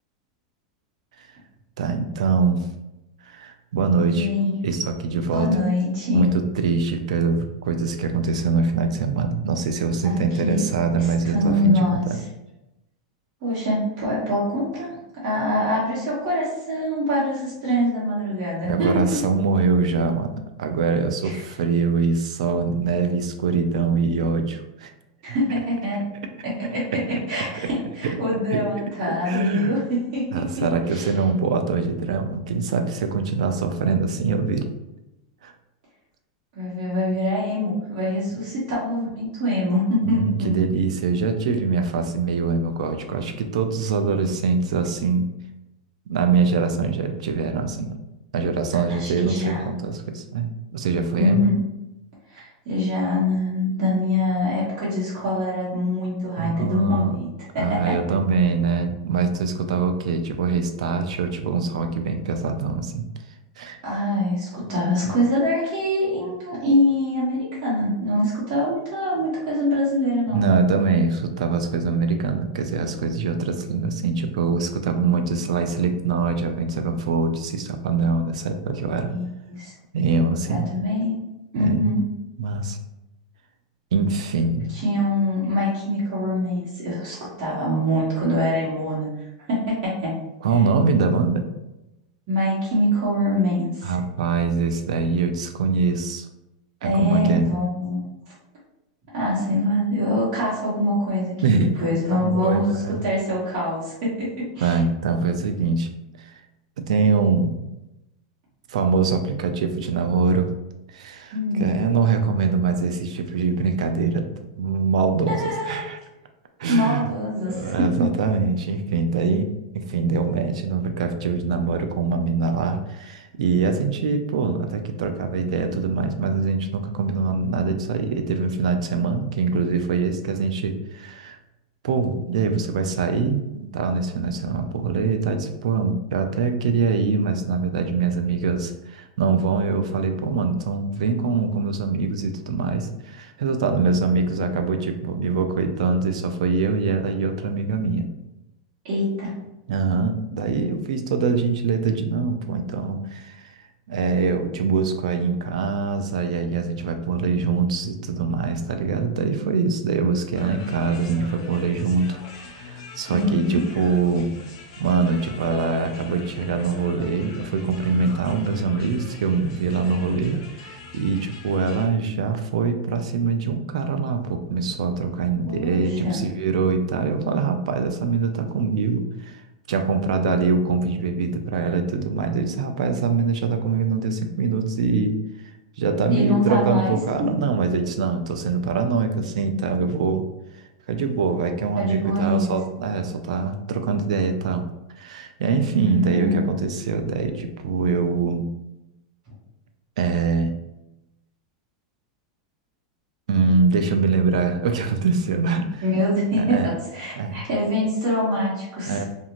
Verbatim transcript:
Tá, então, boa noite. Estou aqui de boa volta. Muito noite. triste pelas coisas que aconteceram no final de semana. Não sei se você está Ai, que interessada, mas eu estou a fim de contar. escandaloso. Poxa, pode, pode contar. A- Abre seu coração para os estranhos da madrugada. Meu coração morreu já, mano. Agora eu sou frio e sol, neve, escuridão e ódio. O drama tá amigo. Ah, será que eu serei um bom ator de drama? Quem sabe se eu continuar sofrendo assim, eu viro. Vai, vir- vai virar emo. Vai ressuscitar o movimento emo. Hum, que delícia. Eu já tive minha fase meio emo gótico. Acho que todos os adolescentes, assim, na minha geração já tiveram, assim. Na geração A Acho Z, que não sei já. quantas vezes, né? Você já foi emo? Uhum. Já na, na minha época de escola era muito hype do Ah, momento. ah, eu também, né? Mas tu escutava o quê? Tipo Restart ou tipo uns rock bem pesadão, assim? Ah, eu escutava as coisas dark em, em americana. Não escutava muita, muita coisa brasileira, não. Não, eu também escutava as coisas americanas, quer dizer, as coisas de outras línguas, assim. Tipo, eu escutava muito, sei lá, Slipknot, Avenged Sevenfold, System of a Down, nessa época que eu era Isso. emo, Eu assim. também. É, Uhum. massa. Enfim. Tinha um My Chemical Romance. Eu escutava muito quando eu era emona. Qual o nome da banda? My Chemical Romance. Rapaz, esse daí eu desconheço. É como é que É, é? vamos. Ah, sei lá. Eu caço alguma coisa aqui depois. Vamos, vamos Beleza. escutar seu caos. Tá, então foi o seguinte. Eu tenho um famoso aplicativo de namoro, que Hum. eu não recomendo mais esse tipo de brincadeira maldosas. Maldosos. Exatamente, enfim, daí, enfim, deu match no aplicativo de namoro com uma mina lá. E a gente, pô, até que trocava ideia e tudo mais, mas a gente nunca combinou nada disso aí. E teve um final de semana, que inclusive foi esse que a gente, pô, e aí você vai sair? Tal, nesse final de semana, pô, rolê e tal. Eu disse, pô, eu até queria ir, mas na verdade minhas amigas não vão. Eu falei, pô, mano, então vem com, com meus amigos e tudo mais. Resultado, meus amigos acabou, tipo, me boicotando e só foi eu e ela e outra amiga minha. Eita. Aham. Daí eu fiz toda a gentileza de não, pô, então é, eu te busco aí em casa e aí a gente vai por aí juntos e tudo mais, tá ligado? Daí foi isso, daí eu busquei ela em casa, a gente foi por aí junto. Só que, tipo, mano, tipo, ela acabou de chegar no rolê, eu fui cumprimentar um dos amigos que eu vi lá no rolê. E, tipo, ela já foi pra cima de um cara lá, pô, começou a trocar ideia, tipo, Poxa. se virou e tal. Eu falei, rapaz, essa menina tá comigo. Tinha comprado ali o combo de bebida pra ela e tudo mais. Eu disse, rapaz, essa menina já tá comigo não tem cinco minutos e já tá E me não tá trocando por mais. cara. Não, mas eu disse, não, eu tô sendo paranoico assim e tal, eu vou ficar de boa, vai que é um Ficar de amigo e tal, boinhas. só, é, só tá trocando ideia e tal. E aí, enfim, daí o que Uhum. aconteceu? Daí, tipo, eu. É, hum, deixa eu me lembrar o que aconteceu. Meu É, Deus. é, Eventos traumáticos. é,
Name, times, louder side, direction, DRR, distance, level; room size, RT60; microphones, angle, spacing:
voice 1, 1.8-2.7 3.2-4.3 4.6-5.5 6.1-12.2 18.6-24.9 26.9-27.0 28.0-28.1 28.5-28.6 29.3-29.7 30.3-34.7 35.4-35.5 40.0-45.3 46.1-48.0 48.3-51.5 56.4-57.2 57.6-63.0 63.6-63.8 70.3-79.1 79.9-80.7 81.6-81.9 82.4-82.8 83.9-84.7 90.4-91.4 93.8-96.3 96.8-97.5 101.4-101.7 102.2-103.0 104.6-105.9 106.2-106.4 106.9-107.6 108.7-110.5 110.9-114.3 114.6-116.0 116.6-117.1 117.4-119.5 119.7-131.4 131.8-148.1 149.7-153.5 153.9-164.3 164.8-179.4 179.7-185.1 185.8-190.2 190.5-194.6 195.0-198.4 200.0-200.5 203.3-205.8 206.3-206.7 207.2-207.4 208.9-209.0, right 5 dB, 90° right, 7 dB, 0.4 m, -23 dB
voice 2, 4.1-4.5 5.3-6.2 10.0-10.6 11.0-12.0 13.4-14.9 15.2-19.2 21.2-21.4 25.2-26.0 26.4-30.4 30.9-31.1 36.5-40.6 48.9-49.6 51.2-51.6 52.3-57.3 57.5-57.9 63.8-70.4 79.1-79.7 80.5-81.2 81.5-82.0 84.7-89.1 89.5-90.1 92.3-93.9 96.8-98.0 99.1-101.4 101.8-104.8 111.3-111.7 115.3-115.8 116.7-117.9 148.8-149.3 163.1-163.6 175.5-176.2 186.1-187.3 191.8-192.5 196.1-196.4 205.8-209.0, left 1 dB, 40° right, -8 dB, 1.2 m, -24 dB
sound 1, 160.4-171.9, left 3 dB, 65° left, 0.6 m, -42 dB
2.6 x 2.4 x 2.9 m, 0.91 s
supercardioid pair, 160°, 3 cm